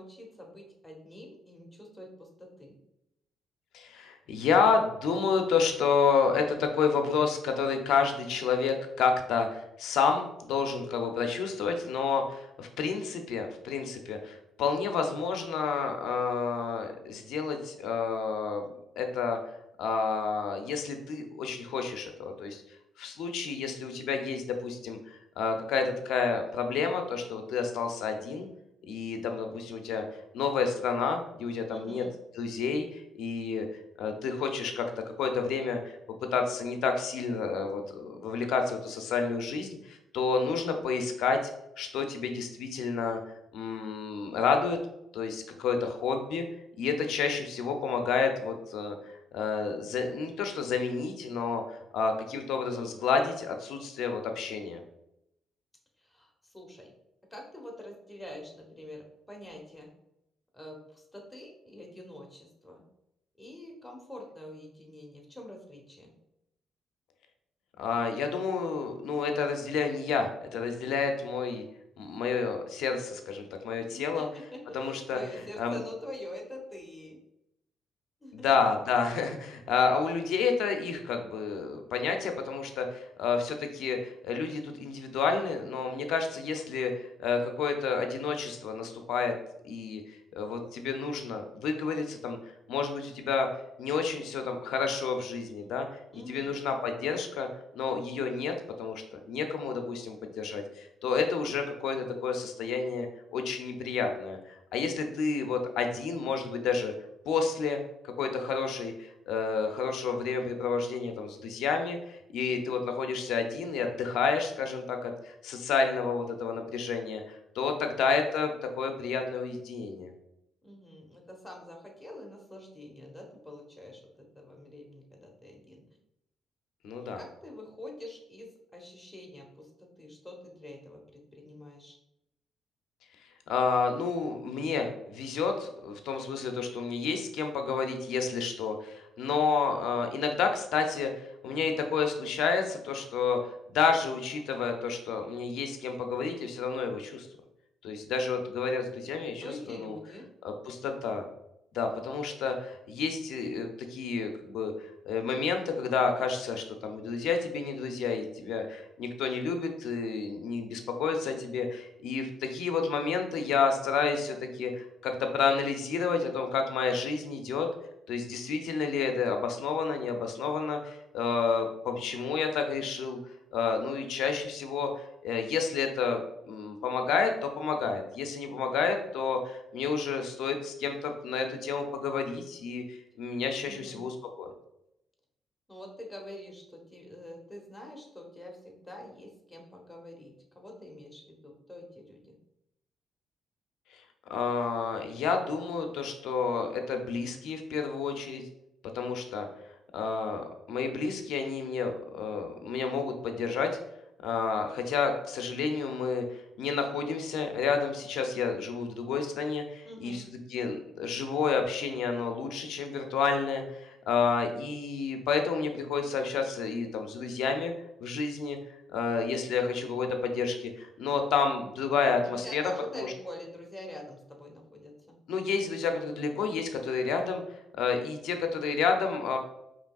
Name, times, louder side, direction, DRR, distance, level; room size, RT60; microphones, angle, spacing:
voice 1, 0.0-2.8 31.7-32.1 56.0-56.9 57.3-59.9 60.5-62.8 63.4-66.1 73.8-77.2 78.2-78.5 96.1-96.6 120.6-125.8 127.2-132.0 149.4-150.2 159.3-159.4 183.7-184.0 185.7-192.3 209.8-210.3 222.1-225.1, left 1 dB, 10° left, 0 dB, 1.0 m, -46 dB
voice 2, 3.7-18.7 19.0-19.4 19.8-22.6 23.0-28.5 28.9-30.0 30.3-32.1 32.4-33.7 34.0-34.9 35.2-36.0 36.3-41.4 41.8-43.2 43.5-44.8 45.1-46.4 46.8-49.0 49.3-54.8 67.8-71.6 72.0-74.3 74.7-75.2 75.6-75.8 78.3-89.3 89.6-92.4 92.7-93.5 93.8-95.9 96.1-97.5 97.7-98.5 98.8-103.1 103.3-106.9 107.3-107.8 108.2-120.1 126.8-127.2 133.5-143.4 143.7-147.3 147.8-150.0 150.4-151.2 151.7-167.7 168.1-173.2 173.5-184.5 194.3-198.4 198.9-199.5 199.9-203.7 204.2-217.7 218.0-218.6 218.9-222.6 222.9-223.1 225.3-229.4, left 5 dB, 85° left, 5 dB, 0.5 m, -30 dB
5.1 x 3.0 x 2.3 m, 0.83 s
cardioid pair, 90°, 0 cm